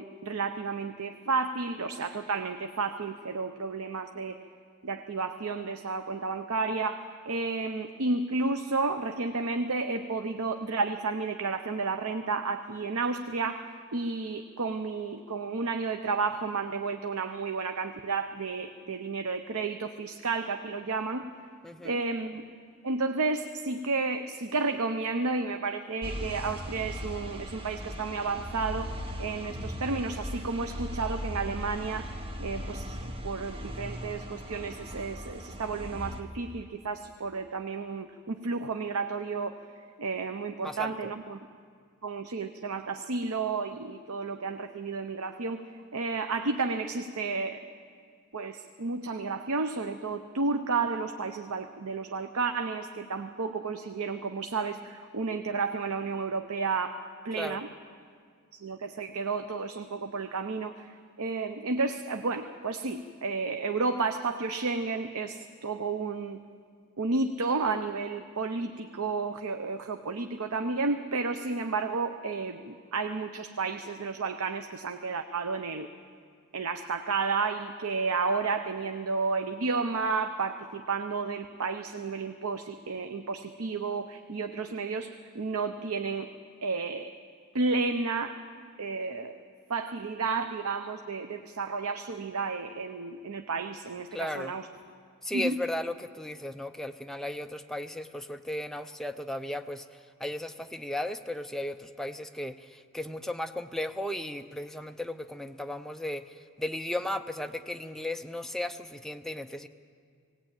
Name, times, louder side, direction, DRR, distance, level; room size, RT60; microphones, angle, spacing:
voice 1, 0.0-4.4 4.8-13.6 13.9-21.2 21.8-22.4 22.8-28.9 29.2-32.1 32.4-39.6 40.0-41.4 42.0-45.6 45.9-47.6 48.3-57.0 57.2-57.7 58.6-60.9 61.2-66.4 67.0-75.9 76.5-85.1 85.3-86.3 86.6-87.1 87.5-88.4 88.8-89.3 89.7-94.7 95.3-95.6, right 4 dB, 85° right, 7 dB, 0.8 m, -32 dB
voice 2, 21.6-22.0 40.6-41.1 57.3-57.6 94.1-94.5 95.2-99.8 100.2-106.2 106.6-109.7, left 1 dB, ahead, 6 dB, 0.5 m, -35 dB
sound 1, 26.0-36.2, equal, 25° right, 1.1 m, -38 dB
18.0 x 17.5 x 9.0 m, 2.1 s
head